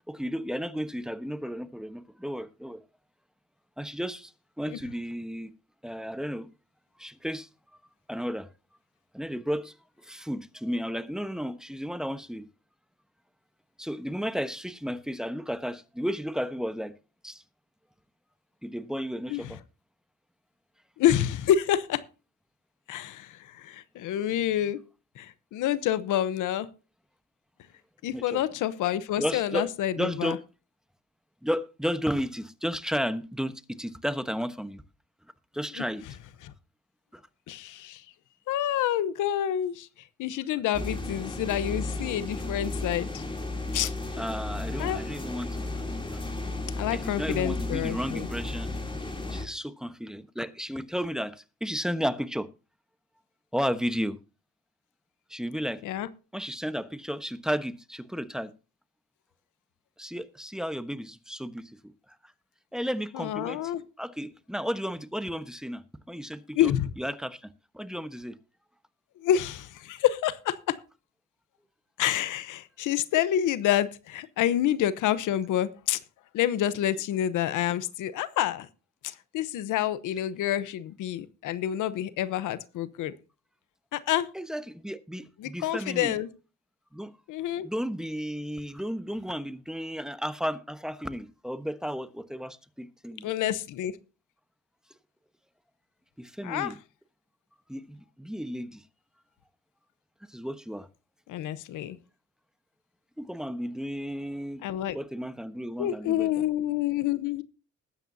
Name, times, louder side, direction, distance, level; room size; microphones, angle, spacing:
voice 1, 0.1-2.8 3.8-4.3 4.6-5.5 5.8-6.5 7.0-7.5 8.1-8.5 9.1-9.7 10.0-12.4 13.8-16.9 17.2-17.4 18.6-19.6 28.1-28.4 29.2-29.7 30.0-30.4 31.4-34.8 35.5-36.0 37.1-37.2 44.2-45.6 46.9-48.7 49.3-52.5 53.5-54.2 55.3-55.8 56.3-58.5 60.0-61.9 62.7-63.7 64.0-67.4 67.7-68.4 84.3-86.1 86.9-87.1 87.6-93.3 96.2-96.8 97.7-98.8 100.3-100.9 103.2-104.6 104.9-106.3, equal, ahead, 1.1 m, -33 dB
voice 2, 21.0-22.0 22.9-24.8 25.2-26.7 28.0-30.4 35.8-35.9 36.4-36.5 37.5-38.0 38.5-39.9 40.2-43.2 43.7-43.9 44.8-45.0 46.8-48.3 55.8-56.1 63.1-63.8 66.5-66.9 69.2-70.8 72.0-76.0 76.3-78.7 79.0-83.1 83.9-84.3 85.4-86.3 87.3-87.7 93.2-93.9 96.4-96.7 101.3-102.0 104.6-105.0 105.8-107.4, left 11 dB, 85° left, 1.0 m, -28 dB
sound 1, 40.7-49.4, left 2 dB, 15° left, 3.2 m, -34 dB
20.5 x 9.1 x 2.8 m
cardioid pair, 90°, 30 cm